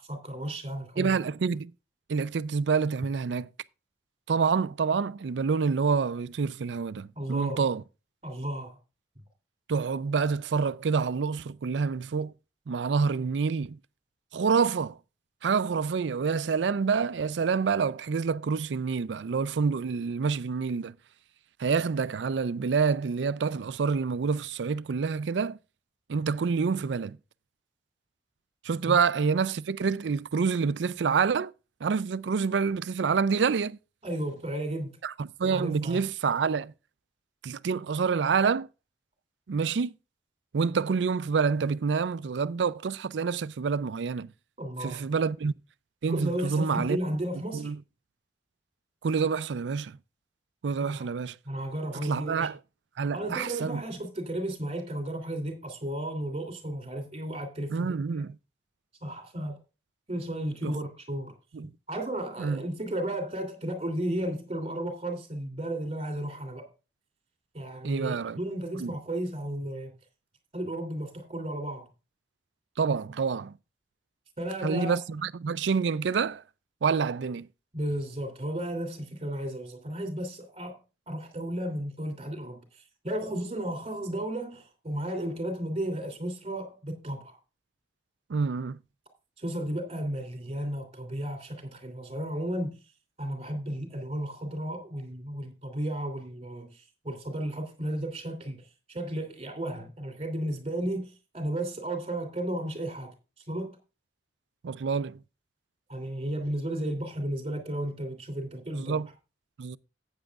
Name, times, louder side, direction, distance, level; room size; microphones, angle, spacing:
voice 1, 0.0-1.2 7.2-7.6 8.2-8.8 28.9-29.0 34.0-34.9 35.5-36.0 44.6-45.0 46.1-47.7 50.8-51.1 51.4-52.5 53.1-57.9 59.0-59.6 60.1-61.3 61.9-66.7 67.5-69.9 70.5-71.9 74.4-74.9 77.7-80.8 81.1-87.4 89.4-92.8 93.2-98.6 98.9-103.1 103.5-103.8 105.9-109.0, right 1 dB, 35° right, 3.0 m, -34 dB
voice 2, 1.0-1.7 2.1-3.5 4.3-7.8 9.7-12.3 12.7-13.8 14.3-15.0 15.4-20.9 21.6-25.6 26.1-27.2 28.6-31.5 31.8-33.8 35.0-36.7 37.4-38.7 39.5-39.9 40.5-44.3 44.8-45.5 46.0-47.0 47.5-47.8 49.0-50.0 50.6-51.4 52.0-52.6 53.0-53.8 57.7-58.4 60.6-60.7 61.5-61.7 62.4-62.6 67.8-68.4 68.8-68.9 72.8-73.6 74.6-76.4 76.8-77.5 88.3-88.8 104.6-105.2 108.7-109.1 109.6-109.8, right 5 dB, 85° right, 0.4 m, -27 dB
14.0 x 8.9 x 2.4 m
head